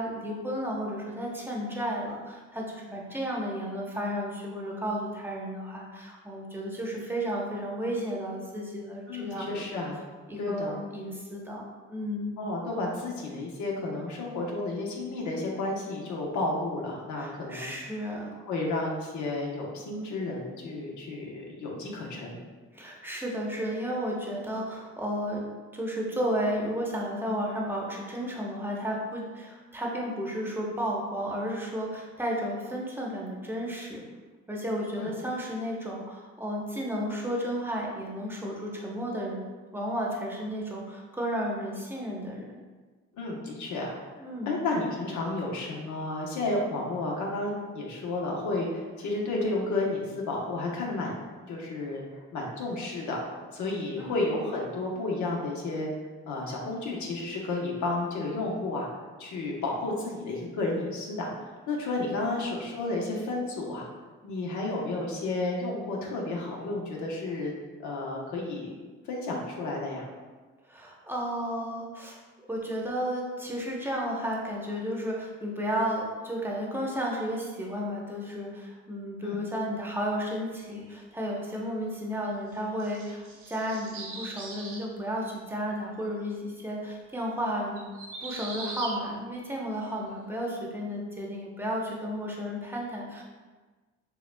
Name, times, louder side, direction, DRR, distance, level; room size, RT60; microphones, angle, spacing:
voice 1, 0.0-9.9 10.3-12.3 17.2-18.4 22.7-25.5 25.7-34.0 34.5-39.4 39.7-42.4 44.2-44.5 54.0-54.3 62.2-62.4 70.7-72.2 72.5-87.8 88.2-93.2, equal, 5° right, -3 dB, 0.9 m, -33 dB
voice 2, 9.1-10.0 10.4-10.8 12.4-17.7 18.4-22.4 35.0-35.1 43.1-43.9 44.5-51.1 51.5-52.1 52.3-55.9 56.3-58.9 59.2-63.9 64.2-67.5 67.8-68.8 69.0-70.0 79.2-79.4, left 2 dB, 75° left, -2 dB, 1.0 m, -32 dB
sound 1, 80.6-80.9 82.7-84.8 87.8-89.0, right 3 dB, 80° right, 1.0 m, -40 dB
6.7 x 2.3 x 2.2 m, 1.4 s
cardioid pair, 90°, 30 cm